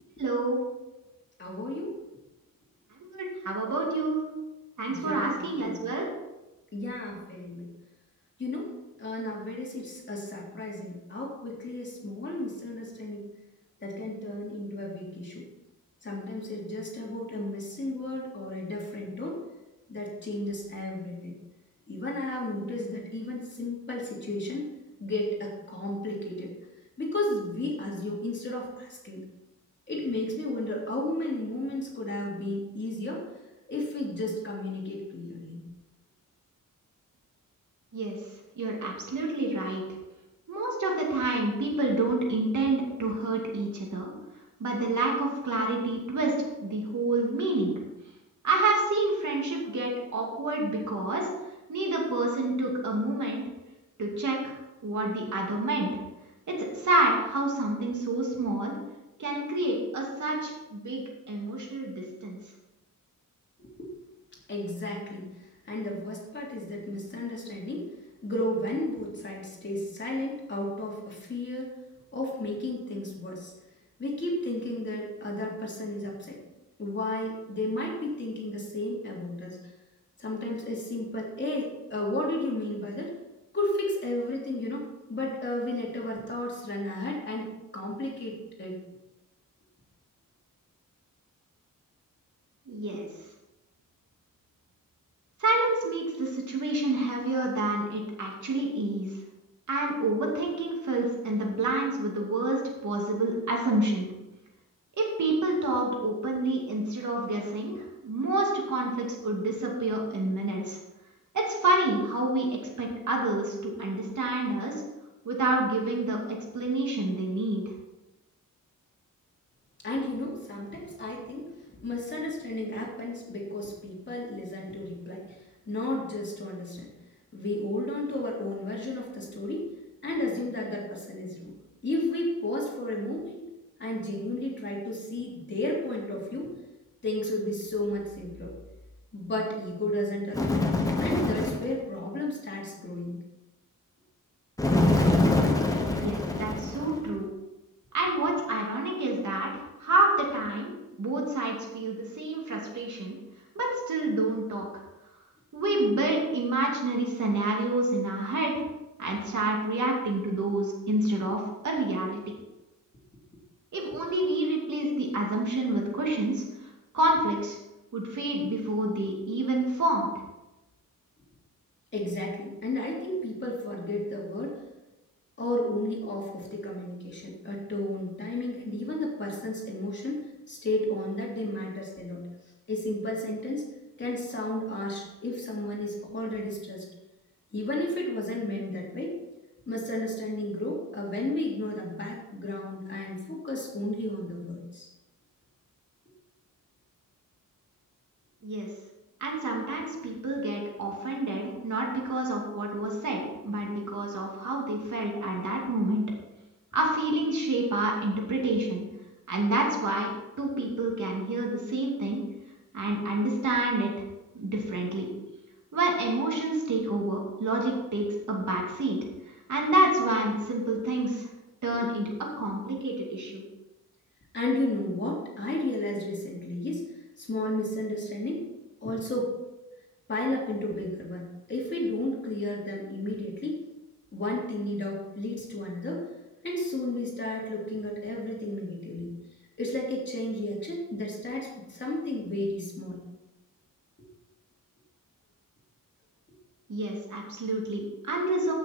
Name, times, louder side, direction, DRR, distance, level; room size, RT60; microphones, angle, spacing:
voice 1, 0.2-0.6 3.0-4.3 4.8-6.1 37.9-38.2 38.6-39.8 40.5-44.1 44.6-46.3 46.6-47.8 48.4-51.3 51.7-53.4 54.0-55.9 56.5-58.8 59.2-61.0 61.3-62.4 92.7-93.1 95.4-99.1 99.7-104.1 105.0-110.8 111.3-114.8 115.2-117.6 145.9-147.3 147.9-150.7 151.0-153.2 153.5-154.7 155.5-158.6 159.0-162.2 163.7-166.4 166.9-167.6 167.9-170.1 198.4-198.7 199.2-206.0 206.7-208.8 209.3-210.1 210.4-212.2 212.7-213.9 214.3-215.1 215.7-219.0 219.5-221.3 221.6-223.4 246.7-248.5, right 2 dB, 60° right, 0 dB, 2.5 m, -28 dB
voice 2, 1.4-2.0 4.9-5.8 6.7-7.7 8.4-8.7 9.0-13.2 13.8-15.4 16.0-19.4 19.9-21.4 21.9-24.6 25.0-26.5 27.0-29.2 29.9-33.2 33.7-35.6 63.6-63.9 64.5-65.3 65.6-67.9 68.2-71.7 72.1-73.5 74.0-76.4 76.8-79.6 80.2-83.1 83.5-84.8 85.1-88.8 119.8-125.4 125.7-126.9 127.3-129.7 130.0-131.5 131.8-133.4 133.8-136.5 137.0-138.5 139.1-140.7 141.0-143.2 171.9-174.6 175.4-182.2 182.7-183.7 184.0-186.9 187.5-189.2 189.7-194.9 224.3-226.8 227.2-228.4 228.8-229.3 230.1-233.6 234.1-236.0 236.4-239.1 239.6-243.0, left 1 dB, 30° left, -3 dB, 3.3 m, -33 dB
Bird, 140.3-141.7 144.6-147.1, left 2 dB, 10° left, 1.2 m, -25 dB
15.0 x 6.6 x 4.3 m, 1.0 s
wide cardioid pair, 135°, 34 cm